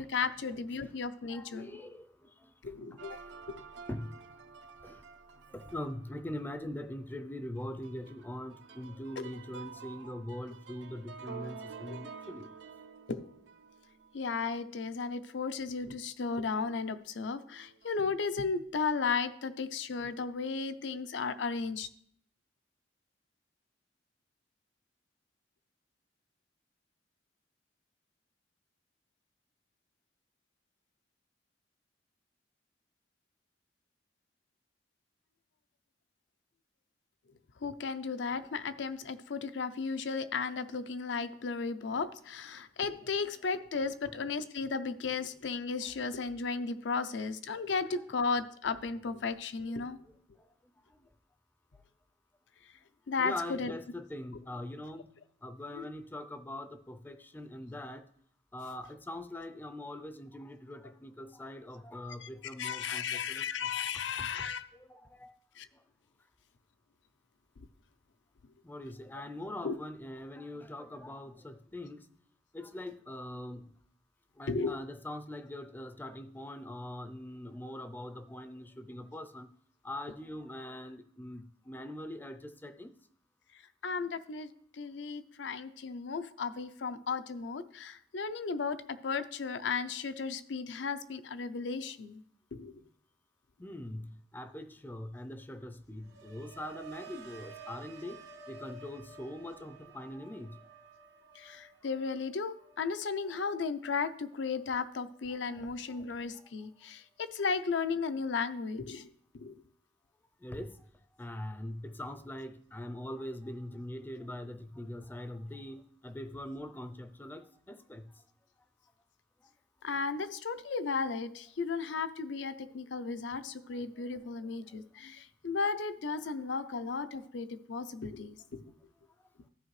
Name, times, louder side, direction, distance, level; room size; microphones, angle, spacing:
voice 1, 0.0-1.7 2.6-3.2 9.2-9.3 11.9-12.0 13.1-13.3 14.1-21.9 37.6-50.0 53.1-53.7 55.7-55.9 62.2-62.3 62.6-64.6 65.6-65.7 69.6-69.7 74.5-74.8 83.8-84.5 84.8-92.2 92.5-92.8 101.3-109.6 119.8-128.6, left 5 dB, 80° left, 0.5 m, -35 dB
voice 2, 1.3-2.5 3.1-3.3 3.9-4.2 4.8-5.1 5.5-12.5 50.9-51.0 53.2-55.1 55.4-58.1 58.5-63.5 64.2-64.3 64.8-65.3 68.6-72.1 72.5-73.6 74.4-79.5 79.8-82.9 93.6-98.2 98.5-100.6 105.6-106.0 110.4-110.8 111.2-118.2 123.7-123.8 124.2-124.3 124.7-124.8, left 1 dB, 10° left, 0.4 m, -42 dB
sound 1, 3.0-6.6 7.1-7.2 7.6-15.5 15.8-16.0 16.5-16.9 17.4-18.1, right 6 dB, 70° right, 0.5 m, -50 dB
sound 2, 95.7-105.7 106.1-106.5, right 5 dB, 90° right, 1.4 m, -53 dB
14.0 x 5.8 x 3.2 m
head